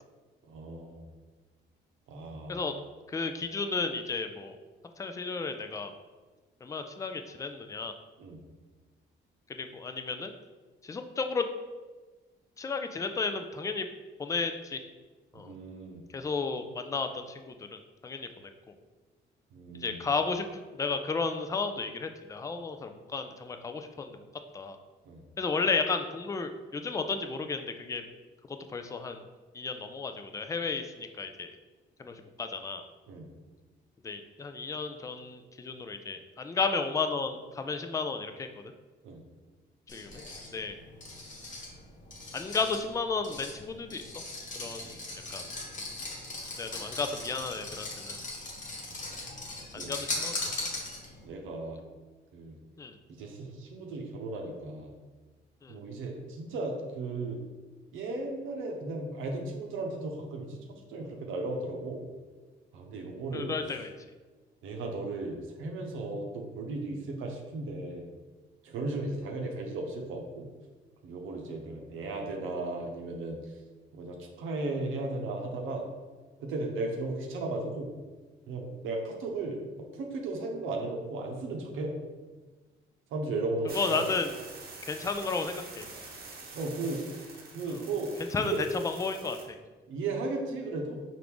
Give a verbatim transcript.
어, 그래서 그 기준은 이제 뭐 학창 시절에 내가 얼마나 친하게 지냈느냐, 그리고 아니면은 지속적으로 친하게 지냈던 애는 당연히 보냈지. 어, 음, 계속 만나왔던 친구들은 당연히 보냈고. 이제 음, 가고 싶, 내가 그런 상황도 얘기를 했지. 내가 학원사를 못 가는데 정말 가고 싶었는데 못 갔다. 음, 그래서 원래 약간 동물, 요즘은 어떤지 모르겠는데 그게, 그것도 벌써 한 이 년 넘어가지고 내가 해외에 있으니까 이제 결혼식 못 가잖아. 음, 근데 한 이 년 전 기준으로 이제 안 가면 오만 원, 가면 십만 원 이렇게 했거든. 음. 축의금에. 근데 안 가도 십만 원 낸 친구들도 있어. 그런 약간 내가 좀 안 가서 미안한 애들한테는 안 가도 십만 원 줘. 내가 그 응, 이제 친- 친구들이 결혼하니까 응, 뭐 이제 진짜 그 옛날에 그냥 알던 친구들한테도 가끔 이제 청첩장이 그렇게 날라오더라고. 아 근데 요거를 그럴 때가 있지. 내가 너를 살면서 또 볼 일이 있을까 싶은데 결혼식은 이제 당연히 갈 일이 없을 것 같고 그럼 요거를 이제 내가 내야 되나 아니면은 뭐냐 축하해 해야 되나 하다가 그때 그 내가 너무 귀찮아가지고 그냥 내가 카톡을 막 프로필도 사진도 안 해놓고 안 쓰는 척해. 사람들이 연락 오면 그거 나는 괜찮은 거라고 생각해. 어그그뭐 괜찮은 대처 방법인 것 같아. 이해하겠지 그래도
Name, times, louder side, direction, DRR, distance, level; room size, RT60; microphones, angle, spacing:
voice 1, 0.4-1.1 2.1-2.7 8.2-8.4 15.3-16.0 19.5-20.1 25.0-25.2 33.1-33.3 39.0-39.2 44.6-45.0 49.8-49.9 51.2-51.8 52.3-52.6 53.1-54.9 55.7-57.4 57.9-62.0 62.7-63.5 64.6-68.1 68.6-70.5 71.0-73.5 73.9-75.8 76.4-77.9 78.5-79.6 79.9-82.0 83.1-84.2 86.5-87.0 87.5-88.1 88.4-88.7 89.9-90.9, right 2 dB, 85° right, 1 dB, 0.7 m, -35 dB
voice 2, 3.1-4.6 5.0-5.9 6.6-7.9 9.5-10.3 10.8-11.5 12.6-13.9 14.2-14.8 15.3-15.5 16.1-18.5 19.8-24.1 24.5-24.8 25.4-28.1 28.7-29.2 29.5-31.6 32.0-32.8 34.0-38.7 39.9-40.2 40.5-40.8 42.3-44.1 44.6-45.0 45.3-45.5 46.6-48.2 49.7-50.4 52.8-53.0 55.6-55.8 63.3-63.9 83.7-84.3 84.8-85.9 87.7-87.8 88.2-88.5 88.8-89.4, left 4 dB, 15° left, 7 dB, 0.3 m, -33 dB
sound 1, 39.9-51.3, left 2 dB, 40° left, 0.9 m, -39 dB
sound 2, 83.7-89.4, right 3 dB, 50° right, 0.9 m, -46 dB
4.5 x 2.5 x 3.5 m, 1.3 s
cardioid pair, 90°, 20 cm